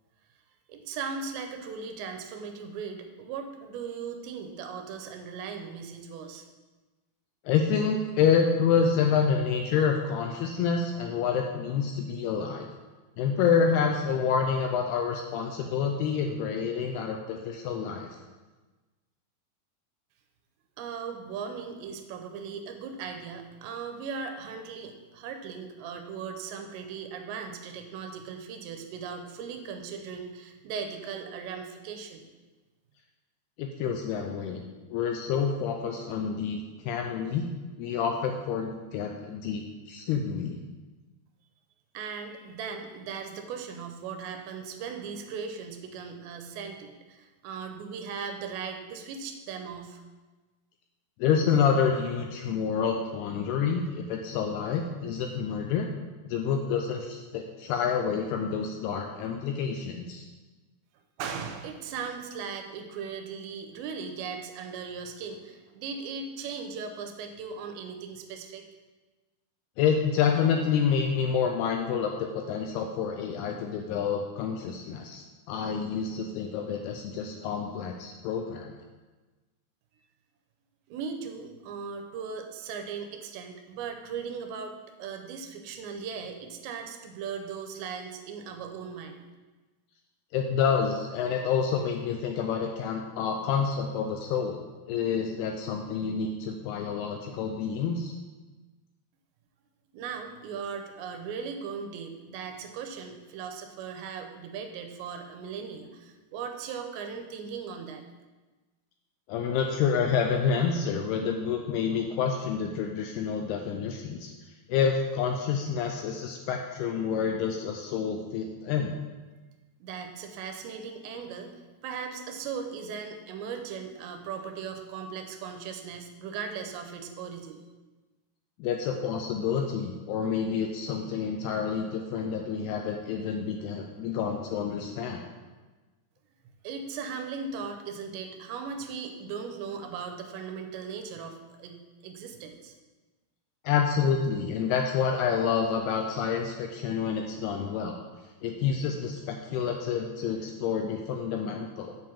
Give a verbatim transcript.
It sounds like a truly transformative read. What do you think the author's underlying message was? I think it was about the nature of consciousness and what it means to be alive, and perhaps a warning about our responsibility in creating artificial life. A warning is probably a good idea. Uh, we are hurtling, hurtling uh, towards some pretty advanced technological features without fully considering the ethical ramification. It feels that way. We're so focused on the can we, we often forget the should we. And then there's the question of what happens when these creations become uh, sentient. Uh, do we have the right to switch them off? There's another huge moral quandary. If it's alive, is it murder? The book doesn't st- shy away from those dark implications. It sounds like it really, really gets under your skin. Did it change your perspective on anything specific? It definitely made me more mindful of the potential for A I to develop consciousness. I used to think of it as just complex programming. Me too, uh, to a certain extent, but reading about uh, this fictional A I, it starts to blur those lines in our own mind. It does, and it also made me think about the can- uh, concept of a soul. Is that something unique to biological beings? Now you're uh, really going deep. That's a question philosophers have debated for a millennia. What's your current thinking on that? I'm not sure I have an answer, but the book made me question the traditional definitions. If consciousness is a spectrum, where does a soul fit in? That's a fascinating angle. Perhaps a soul is an emergent uh, property of complex consciousness, regardless of its origin. That's a possibility, or maybe it's something entirely different that we haven't even begun, begun to understand. It's a humbling thought, isn't it? How much we don't know about the fundamental nature of e- existence. Absolutely, and that's what I love about science fiction when it's done well. It uses the speculative to explore the fundamental.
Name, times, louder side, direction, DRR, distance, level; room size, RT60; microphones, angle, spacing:
voice 1, 0.7-6.5 20.8-32.2 41.9-50.0 61.2-68.6 80.9-89.2 99.9-108.0 119.8-127.6 136.6-142.7, right 6 dB, 90° right, 5 dB, 2.9 m, -38 dB
voice 2, 7.5-12.7 13.2-18.1 33.6-34.6 34.9-37.5 37.8-40.6 51.2-55.9 56.3-60.2 69.8-78.7 90.3-98.1 109.3-114.3 114.7-118.9 128.6-135.2 143.6-148.0 148.4-152.0, left 6 dB, 85° left, 3 dB, 2.3 m, -28 dB
7.7 x 4.7 x 7.2 m, 1.3 s
omnidirectional pair, 5.1 m